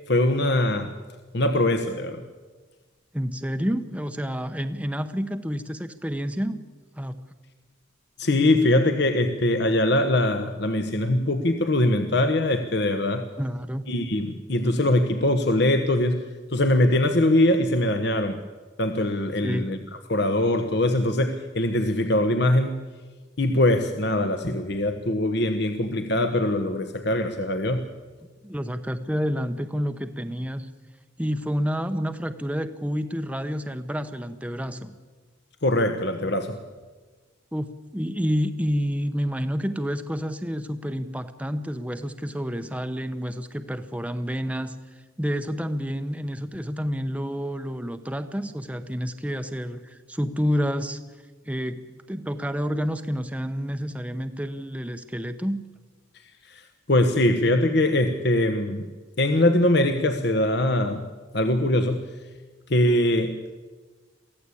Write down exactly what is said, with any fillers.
Fue una, una proeza, de verdad. ¿En serio? O sea, ¿en, en África tuviste esa experiencia? Ah, Sí, fíjate que este, allá la, la, la medicina es un poquito rudimentaria, este, de verdad. claro. Y, y entonces los equipos obsoletos y eso. Entonces me metí en la cirugía y se me dañaron. Tanto el, el, Sí. el perforador, todo eso. Entonces el intensificador de imagen. Y pues nada, la cirugía estuvo bien, bien complicada, pero lo logré sacar, gracias a Dios. Lo sacaste adelante con lo que tenías. Y fue una, una fractura de cúbito y radio, o sea, el brazo, el antebrazo. Correcto, el antebrazo. Uf, y, y- y me imagino que tú ves cosas eh, súper impactantes, huesos que sobresalen, huesos que perforan venas. De eso también, en eso, eso también lo, lo, lo tratas, o sea, tienes que hacer suturas, eh, te- tocar órganos que no sean necesariamente el, el esqueleto. Pues sí, fíjate que este, en Latinoamérica se da algo curioso, que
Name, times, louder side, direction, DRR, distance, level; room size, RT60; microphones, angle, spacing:
voice 1, 0.1-0.9 1.3-2.2 8.2-13.3 13.9-18.4 18.8-19.8 20.1-22.8 23.4-27.9 35.6-36.6 56.4-58.9 59.2-61.1 61.3-62.1 62.7-63.5, left 1 dB, 55° left, 7 dB, 1.1 m, -22 dB
voice 2, 3.1-6.6 7.0-7.2 13.4-13.9 14.6-14.7 19.4-19.7 28.4-30.7 31.2-35.0 37.5-44.8 45.2-51.0 51.5-55.6, equal, 5° right, 8 dB, 0.8 m, -29 dB
23.5 x 15.5 x 8.5 m, 1.4 s
head